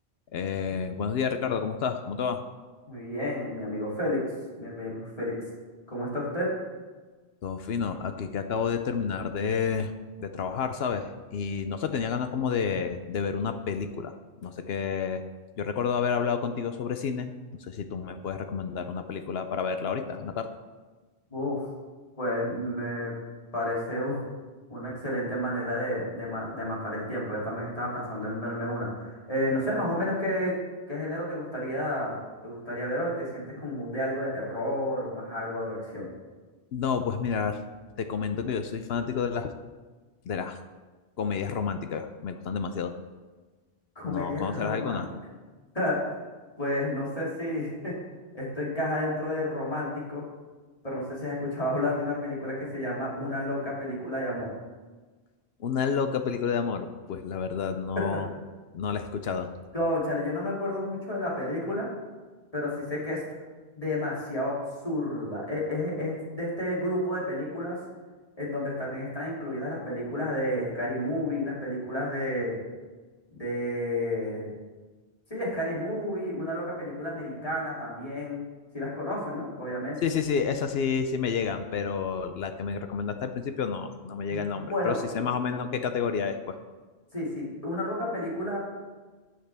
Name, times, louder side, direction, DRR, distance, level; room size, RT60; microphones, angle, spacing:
voice 1, 0.3-2.4 7.4-9.9 10.2-14.1 14.4-15.2 15.6-17.3 17.6-20.5 36.7-37.6 38.0-39.5 40.3-40.6 41.2-42.9 44.0-45.1 55.6-58.3 58.7-59.5 80.0-86.6, left 6 dB, 70° left, 8 dB, 0.8 m, -30 dB
voice 2, 2.9-4.2 4.6-5.3 5.9-6.5 21.3-21.6 22.2-23.1 23.5-24.2 24.7-30.5 30.9-32.2 32.4-36.1 43.9-45.0 45.7-46.0 46.6-47.9 48.3-50.2 50.8-54.5 58.0-58.1 59.7-61.9 62.5-63.2 63.8-64.5 64.8-67.8 68.4-72.5 73.3-74.5 75.3-78.4 78.7-80.0 84.3-85.0 87.1-88.6, left 1 dB, 35° left, -6 dB, 3.0 m, -31 dB
12.5 x 7.9 x 3.4 m, 1.3 s
omnidirectional pair, 1.1 m